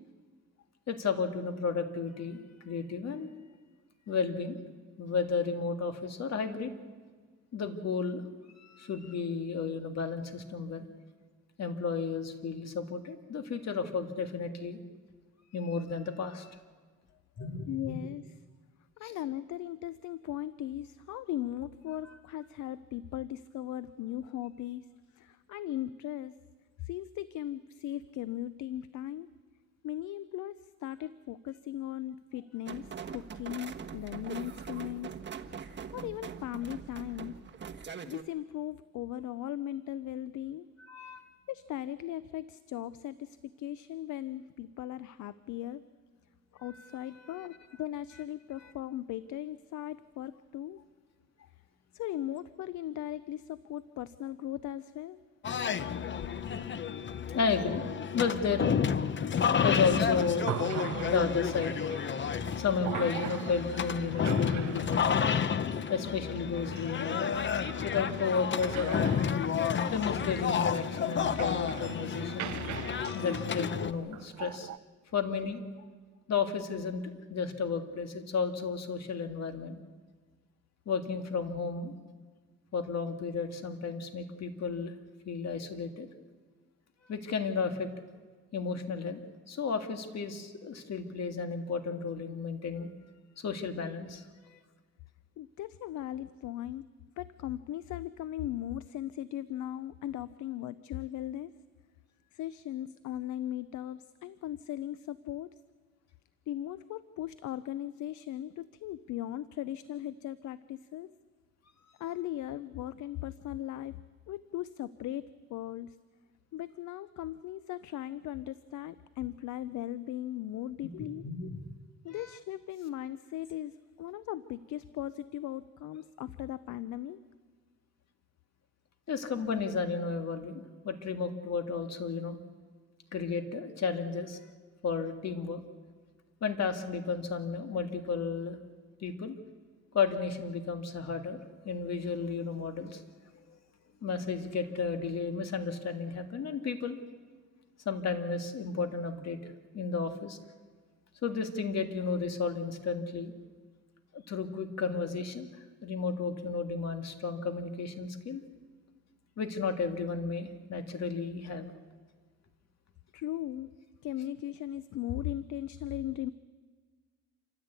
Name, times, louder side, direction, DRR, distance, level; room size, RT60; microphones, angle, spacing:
voice 1, 0.9-3.3 4.1-4.6 5.0-6.7 7.5-8.2 8.6-10.9 11.6-14.8 15.5-16.5 17.4-18.0 19.0-19.2 22.1-22.2 40.9-41.2 57.3-57.8 58.1-58.8 59.5-60.5 61.1-61.7 62.6-65.2 65.9-67.4 67.8-69.0 69.9-72.5 73.1-74.7 75.1-75.6 76.3-79.8 80.9-81.9 82.7-84.9 85.3-86.1 87.1-87.9 88.5-92.9 93.4-94.2 94.5-94.6 120.9-121.6 122.2-122.3 129.1-132.4 133.1-134.4 134.8-135.6 136.4-138.6 139.0-139.4 139.9-141.4 141.6-143.0 143.3-143.6 144.0-147.0 147.9-150.4 151.2-153.3 154.1-158.4 159.4-161.7, left 5 dB, 60° left, 6 dB, 2.2 m, -33 dB
voice 2, 17.7-18.3 19.0-26.3 26.8-29.3 29.8-35.2 35.6-37.4 38.0-40.7 41.5-45.8 46.6-50.8 51.9-55.2 95.4-96.9 97.2-101.5 102.3-105.5 106.5-111.1 112.0-115.2 115.5-116.0 116.5-121.2 122.0-127.2 163.1-163.7 164.0-166.3, left 13 dB, 75° left, 15 dB, 0.6 m, -38 dB
sound 1, 32.7-38.2, right 6 dB, 35° right, 1.4 m, -42 dB
sound 2, 55.4-73.9, left 7 dB, 40° left, 0.8 m, -31 dB
sound 3, 60.1-74.8, right 14 dB, 70° right, 0.6 m, -42 dB
28.0 x 14.0 x 8.2 m, 1.5 s
cardioid pair, 90°, 30 cm